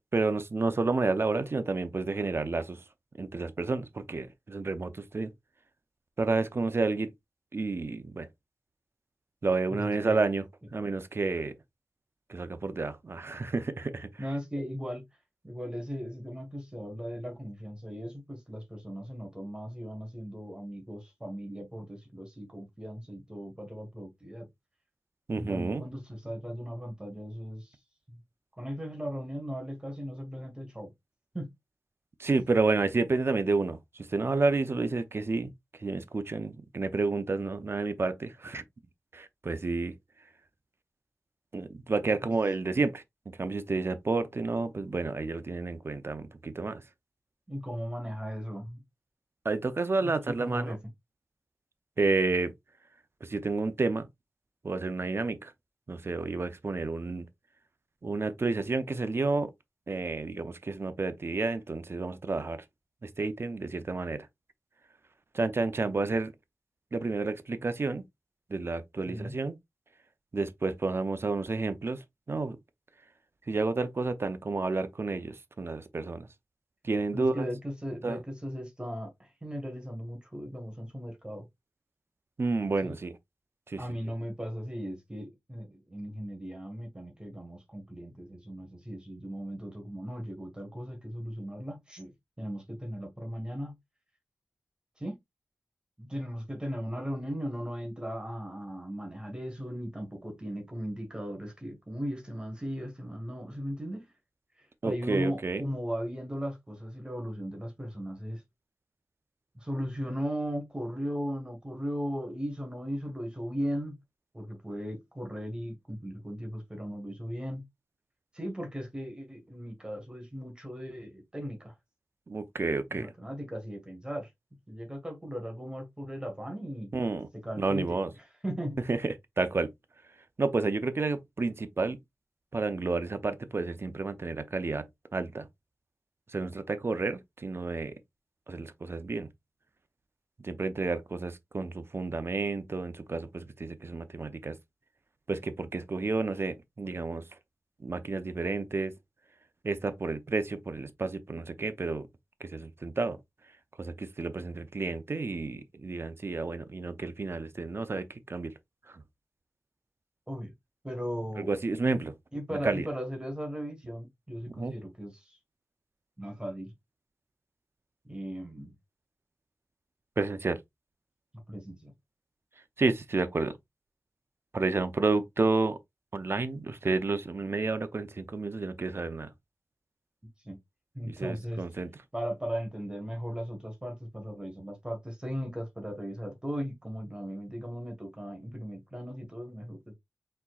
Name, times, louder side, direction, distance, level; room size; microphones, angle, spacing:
voice 1, 0.1-2.8 3.2-5.3 6.2-7.1 7.5-8.3 9.4-10.4 10.7-11.5 12.3-14.1 25.3-25.8 32.2-35.5 35.8-38.6 39.1-39.9 41.5-43.0 43.4-46.8 49.4-50.8 52.0-52.5 53.2-54.1 54.6-55.5 55.9-57.3 58.0-59.5 59.9-62.6 63.0-64.3 65.3-66.3 66.9-68.0 68.5-69.5 70.3-72.0 72.3-72.6 73.5-76.3 76.8-77.5 78.0-78.2 82.4-83.2 83.7-83.8 104.8-105.6 122.3-123.1 126.9-127.3 127.6-128.1 128.9-129.7 130.4-132.0 132.5-134.9 135.1-135.5 136.3-138.0 138.5-139.3 140.4-144.6 145.3-147.2 147.8-148.9 149.6-152.1 152.4-153.2 153.8-158.5 158.9-159.0 161.4-162.1 162.6-162.9 164.6-164.7 170.2-170.6 172.8-173.5 174.5-175.8 176.1-179.3 181.0-181.9, right 3 dB, 50° right, 0.7 m, -30 dB
voice 2, 9.7-10.2 14.2-15.0 15.4-24.5 25.4-27.8 28.1-28.2 28.6-30.9 31.3-31.5 42.2-42.3 47.5-48.8 50.0-50.8 69.1-69.4 77.1-81.5 82.8-83.0 83.8-93.8 95.0-95.2 96.0-104.1 104.6-108.4 109.6-114.0 114.3-117.6 118.3-121.7 122.9-124.3 124.7-126.9 127.4-128.0 128.4-128.8 160.3-160.5 160.8-161.5 162.3-165.4 166.2-166.7 168.1-168.7 171.5-171.9 180.4-180.6 180.9-181.6 182.1-189.9, equal, 15° right, 1.6 m, -37 dB
4.3 x 4.2 x 2.4 m
wide cardioid pair, 80°, 5 cm